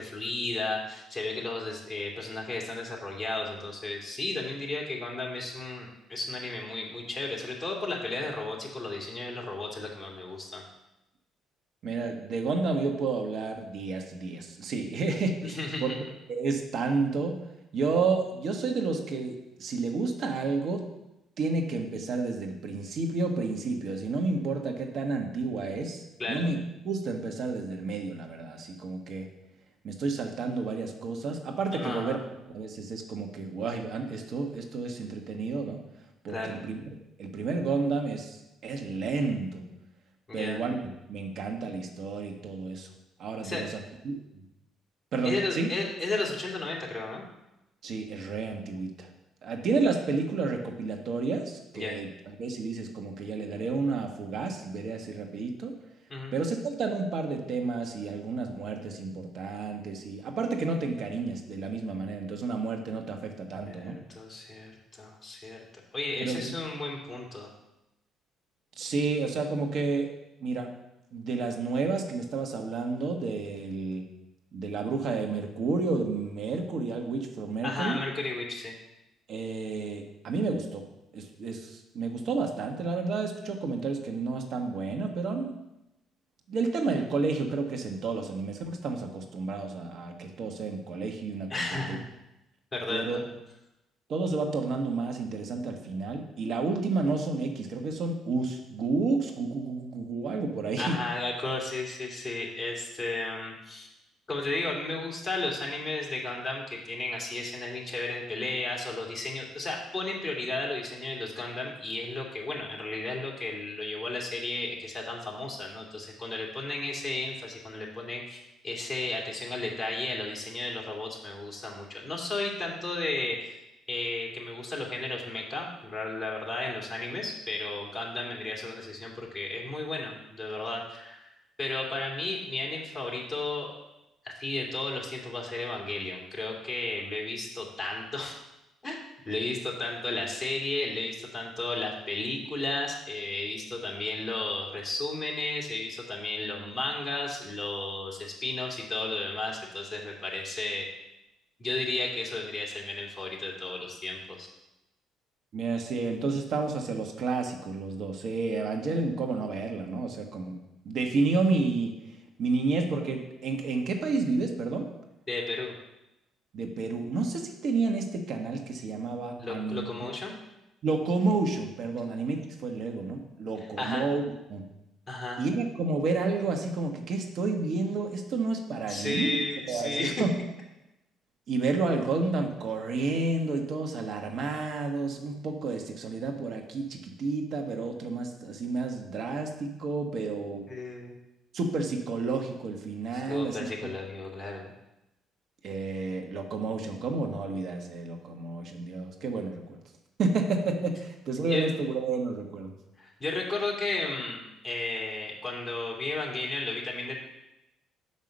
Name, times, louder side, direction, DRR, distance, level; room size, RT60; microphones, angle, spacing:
voice 1, 0.0-10.6 15.4-16.0 26.2-26.4 31.7-32.2 36.3-36.6 40.3-40.6 43.4-43.6 45.2-47.2 51.7-51.9 56.1-56.3 63.6-65.6 65.9-67.5 77.6-78.7 91.5-92.0 92.7-93.2 100.8-103.9 104.3-123.6 123.9-131.3 131.6-133.7 134.2-138.4 138.8-139.0 139.2-150.8 151.6-154.5 165.3-165.7 169.4-170.3 173.8-174.0 175.1-175.4 178.9-180.3 190.7-191.1 193.1-194.7 201.5-201.7 203.0-207.2, left 2 dB, 35° left, -2 dB, 2.6 m, -34 dB
voice 2, 11.8-15.9 16.3-17.4 17.7-20.9 21.4-26.6 26.8-29.3 29.8-32.2 32.4-35.8 36.2-39.6 40.3-42.9 43.2-43.8 44.0-44.4 45.1-45.7 47.8-49.1 49.4-55.8 56.3-64.0 66.2-66.4 68.8-70.1 70.4-70.7 71.1-74.1 74.5-78.0 79.3-80.9 81.1-85.5 86.5-92.0 92.9-93.2 94.1-101.0 155.5-160.5 160.8-161.9 162.4-164.9 166.5-169.9 170.8-174.6 175.4-179.4 179.7-180.3 181.5-190.7 191.5-193.7 195.6-199.8 200.2-202.7, right 3 dB, 55° right, 3 dB, 1.0 m, -31 dB
5.5 x 5.4 x 6.4 m, 0.92 s
hypercardioid pair, 50°, 0 cm